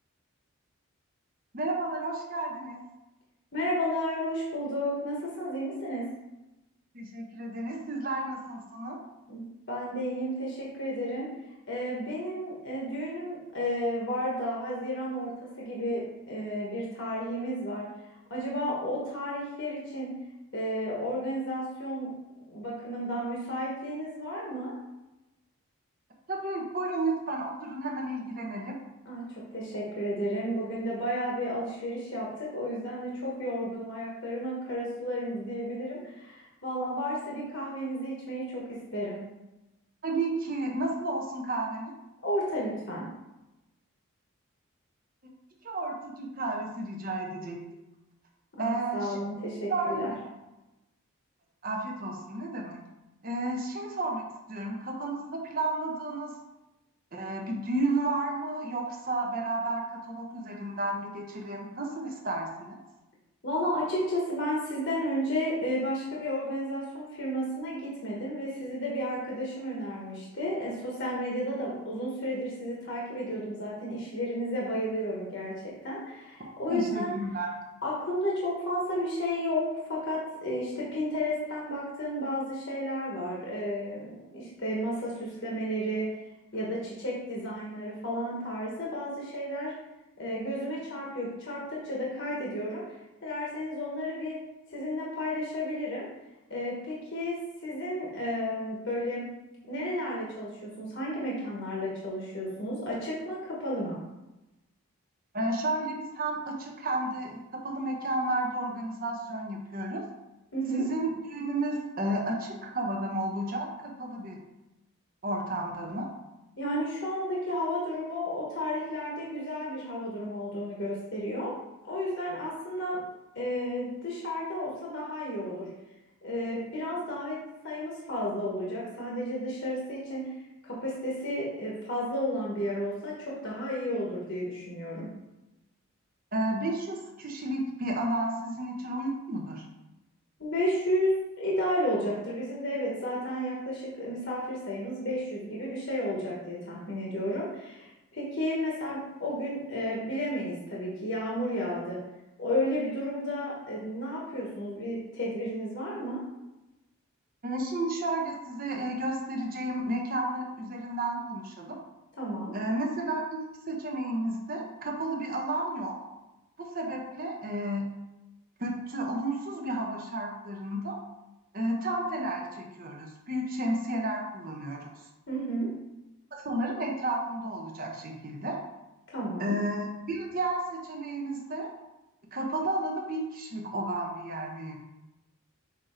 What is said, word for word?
Merhabalar, hoş geldiniz. Merhabalar, hoş bulduk. Nasılsınız, iyi misiniz? Teşekkür ederiz. Sizler nasılsınız? Ben de iyiyim, teşekkür ederim. Ee, benim e, düğünüm e, var da Haziran ortası gibi e, bir tarihimiz var. Acaba o tarihler için e, organizasyon bakımından müsaitliğiniz var mı? Tabii, buyurun lütfen oturun, hemen ilgilenelim. Ah, çok teşekkür ederim. Bugün de bayağı bir alışveriş yaptık. O yüzden de çok yorgunum. Ayaklarıma kara sular indi diyebilirim. Valla varsa bir kahvenizi içmeyi çok isterim. Tabii ki, nasıl olsun kahveniz? Orta lütfen. İki orta Türk kahvesi rica edecektim. Ee, Ah, sağ olun, şimdi teşekkürler. şöyle, afiyet olsun ne demek? Ee, şimdi sormak istiyorum, kafanızda planladığınız e, bir düğün var mı? Yoksa beraber katalog üzerinden mi geçelim? Nasıl istersiniz? Valla açıkçası ben sizden önce e, başka bir organizasyon firmasına gitmedim ve sizi de bir arkadaşım önermişti. E, sosyal medyada da uzun süredir sizi takip ediyordum zaten. İşlerinize bayılıyorum gerçekten. O yüzden Teşekkürler. aklımda çok fazla bir şey yok fakat e, işte Pinterest'ten baktığım bazı şeyler var. E, işte masa süslemeleri ya da çiçek dizaynları falan tarzı bazı şeyler e, gözüme çarpıyor. Çarptıkça da kaydediyorum. Dilerseniz onları bir sizinle paylaşabilirim. E, peki sizin e, böyle nerelerle çalışıyorsunuz? Hangi mekanlarla çalışıyorsunuz? Açık mı, kapalı mı? Ee, şöyle biz hem açık hem de kapalı mekanlarda organizasyon yapıyoruz. Hı hı. Sizin düğününüz e, açık havada mı olacak, kapalı bir ortamda mı? Yani şu andaki hava durumu o tarihlerde güzel bir hava durumu olduğunu gösteriyor. O yüzden aslında e, dışarıda olsa daha iyi olur. E, biraz davetli sayımız fazla olacak. Sadece dışarısı için kapasitesi e, fazla olan bir yer olsa çok daha iyi olur diye düşünüyorum. Ee, beş yüz kişilik bir alan sizin için uygun mudur? beş yüz ideal olacaktır. Bizim de evet zaten yaklaşık misafir sayımız beş yüz gibi bir şey olacak diye tahmin ediyorum. Peki mesela o gün e, bilemeyiz tabii ki yağmur yağdı. O öyle bir durumda e, ne yapıyorsunuz? Bir tedbiriniz var mı? Ee, şimdi şöyle size e, göstereceğim mekanı üzerinden konuşalım. Ee, Tamam. Mesela ilk seçeneğimizde kapalı bir alan yok. Bu sebeple e, kötü, olumsuz bir hava şartlarında e, tenteler çekiyoruz. Büyük şemsiyeler kullanıyoruz. Hı hı. Masaların etrafında olacak şekilde. E, Tamam. Bir diğer seçeneğimizde kapalı alanı bin kişilik olan bir yer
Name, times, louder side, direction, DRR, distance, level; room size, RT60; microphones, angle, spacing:
voice 1, 1.5-2.8 6.9-9.0 26.3-28.8 40.0-41.9 45.6-47.6 48.6-49.2 49.4-50.3 51.6-52.8 53.2-56.3 57.1-62.8 76.4-77.5 105.3-110.0 110.7-114.4 115.2-116.1 136.3-139.6 157.4-161.8 162.5-165.9 166.6-167.9 168.6-171.0 171.5-174.9 176.3-178.6 179.4-181.7 182.3-184.8, right 1 dB, 40° right, -1 dB, 1.0 m, -32 dB
voice 2, 3.5-6.1 9.3-11.3 11.7-15.3 15.6-16.0 16.3-17.8 18.3-20.1 20.5-22.1 22.5-24.7 29.1-29.2 29.5-39.2 42.2-43.1 48.6-50.1 63.4-75.5 75.8-77.1 77.8-86.1 86.5-89.7 90.2-92.8 93.2-94.4 94.7-96.1 96.5-99.3 99.7-104.0 110.5-110.8 116.6-121.5 121.8-123.0 123.3-125.7 126.2-127.4 127.6-130.3 130.6-135.1 140.4-152.0 152.4-156.2 162.2-162.6 175.3-175.7 179.1-179.6, equal, 55° left, -4 dB, 1.3 m, -32 dB
7.2 x 2.9 x 4.4 m, 0.98 s
head